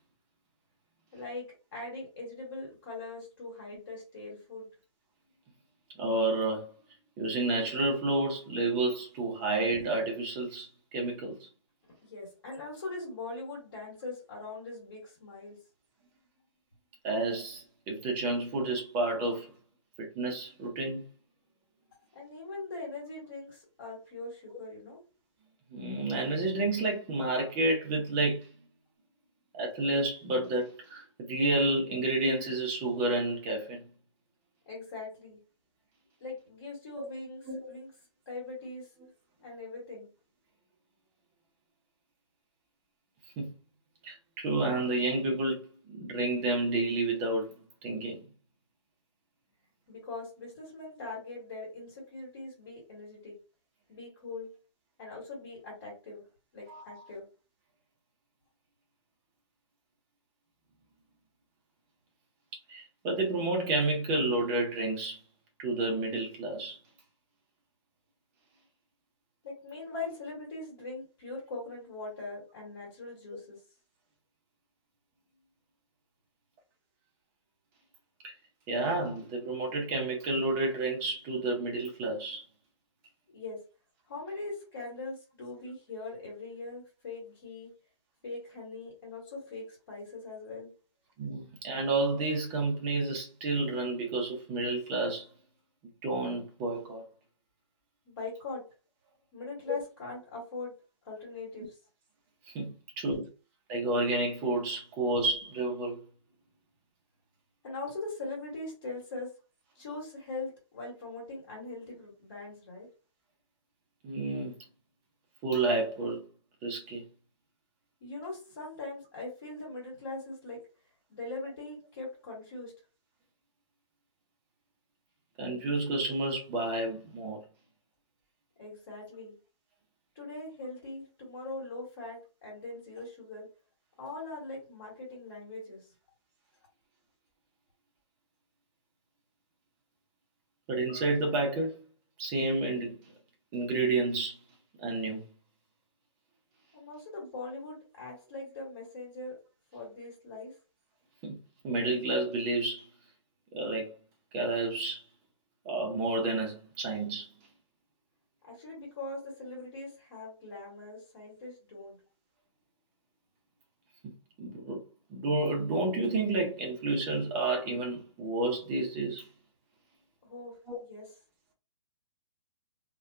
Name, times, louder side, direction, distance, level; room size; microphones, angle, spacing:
voice 1, 1.1-4.7 12.0-15.6 22.1-25.0 34.7-35.4 36.2-37.9 38.3-38.9 39.4-40.1 49.9-53.3 53.9-54.5 55.0-56.2 56.5-57.2 69.4-73.6 83.3-83.6 84.1-87.7 88.2-90.7 98.0-98.7 99.3-100.8 101.0-101.8 107.6-109.3 109.7-112.9 118.0-120.6 121.1-122.7 128.6-129.3 130.1-133.5 134.0-135.9 146.7-149.4 149.7-150.5 158.4-162.0 170.2-171.1, left 3 dB, 50° left, 1.5 m, -41 dB
voice 2, 6.0-6.7 7.2-11.5 17.0-19.5 20.0-21.0 25.7-28.6 29.5-33.8 37.0-37.1 37.5-37.6 43.4-43.6 44.0-47.6 47.8-48.2 56.7-57.0 62.7-65.2 65.6-66.8 78.2-78.3 78.7-82.4 91.2-95.3 96.0-97.0 102.5-103.3 103.7-106.0 114.0-114.5 115.4-116.2 116.6-117.0 125.4-127.5 140.7-141.8 142.2-143.0 143.5-144.4 144.8-145.3 151.2-152.9 153.5-153.9 154.3-155.0 155.6-157.3 164.0-164.1 164.4-164.8 165.1-169.3 170.7-170.8, right 2 dB, 15° right, 0.5 m, -30 dB
2.6 x 2.1 x 2.3 m
hypercardioid pair, 165°, 15 cm